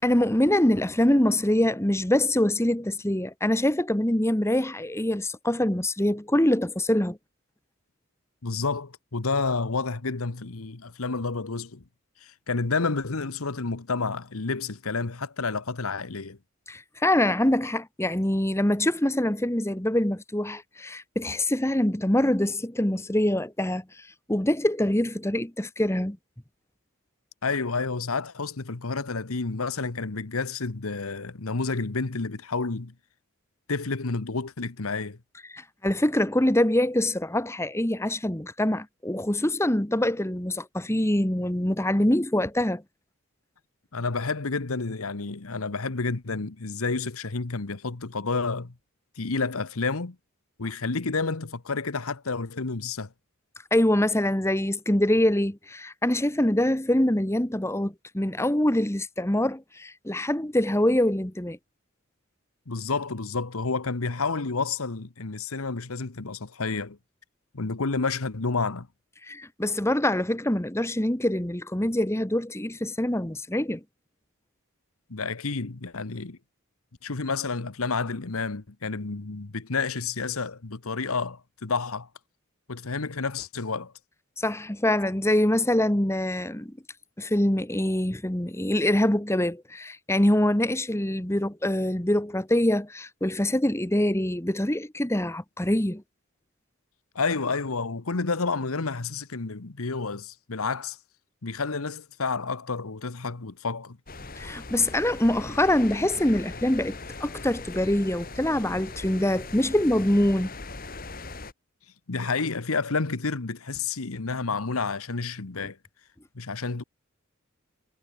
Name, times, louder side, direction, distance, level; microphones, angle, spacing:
voice 1, 0.0-7.2 16.7-26.2 35.5-42.8 53.7-61.6 69.2-73.8 84.4-86.8 87.2-96.0 104.4-110.5, left 1 dB, 10° left, 1.3 m, -24 dB
voice 2, 8.4-11.8 12.2-16.4 27.4-32.9 33.7-35.2 43.9-48.7 49.2-50.2 50.6-53.1 62.7-67.0 67.5-68.9 75.1-76.4 77.0-82.1 82.7-83.9 97.1-101.0 101.4-104.0 112.1-115.8 116.3-116.8, left 4 dB, 80° left, 1.2 m, -30 dB
sound 1, 104.1-111.5, left 3 dB, 40° left, 2.4 m, -40 dB
head